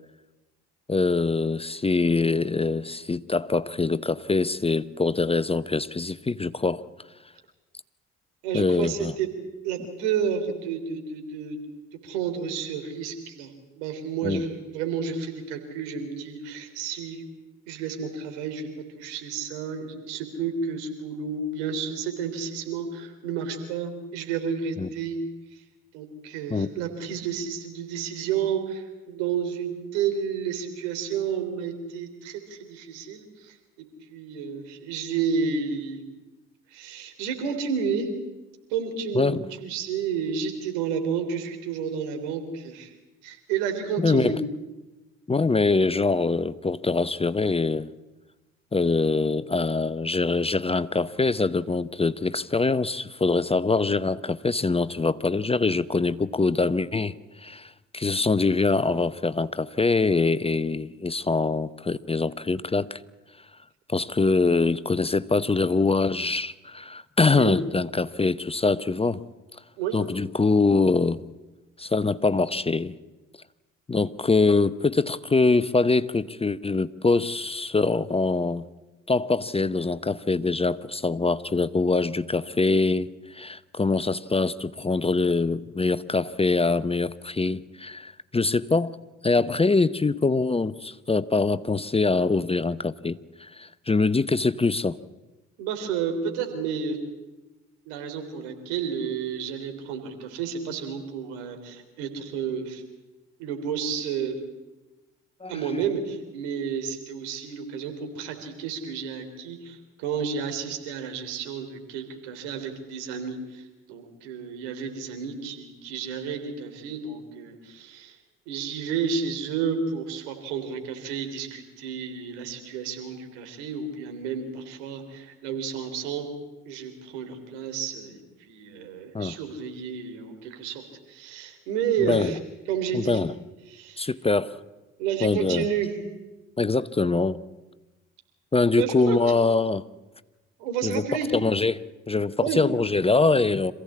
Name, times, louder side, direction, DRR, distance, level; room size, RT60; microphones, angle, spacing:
voice 1, 0.9-6.8 8.5-9.1 14.2-14.4 24.8-24.9 26.5-26.7 39.1-39.4 44.0-44.4 45.3-47.9 48.7-63.0 63.9-69.2 69.9-71.2 71.8-72.9 73.9-78.6 79.1-89.0 89.2-95.0 105.4-105.5 129.1-129.4 132.0-132.3 132.9-133.3 134.0-134.5 135.2-135.7 136.6-137.4 138.5-139.8 140.8-141.0 141.3-141.8 142.1-143.7, left 3 dB, 15° left, 15 dB, 0.8 m, -24 dB
voice 2, 8.4-9.3 9.6-11.6 12.0-13.5 13.8-17.2 17.7-18.7 19.0-25.2 25.9-33.5 34.1-36.0 36.7-38.1 38.7-42.9 43.2-44.3 67.4-67.6 69.8-70.0 95.6-97.0 97.9-102.8 103.4-104.4 105.5-118.2 118.5-126.3 126.7-128.2 128.5-130.8 131.1-132.4 132.7-133.2 133.7-134.1 135.0-135.9 138.8-139.2 140.6-141.3 142.4-142.6, right 7 dB, 80° right, 5 dB, 3.5 m, -31 dB
27.0 x 16.0 x 8.6 m, 1.1 s
hypercardioid pair, 50°, 34 cm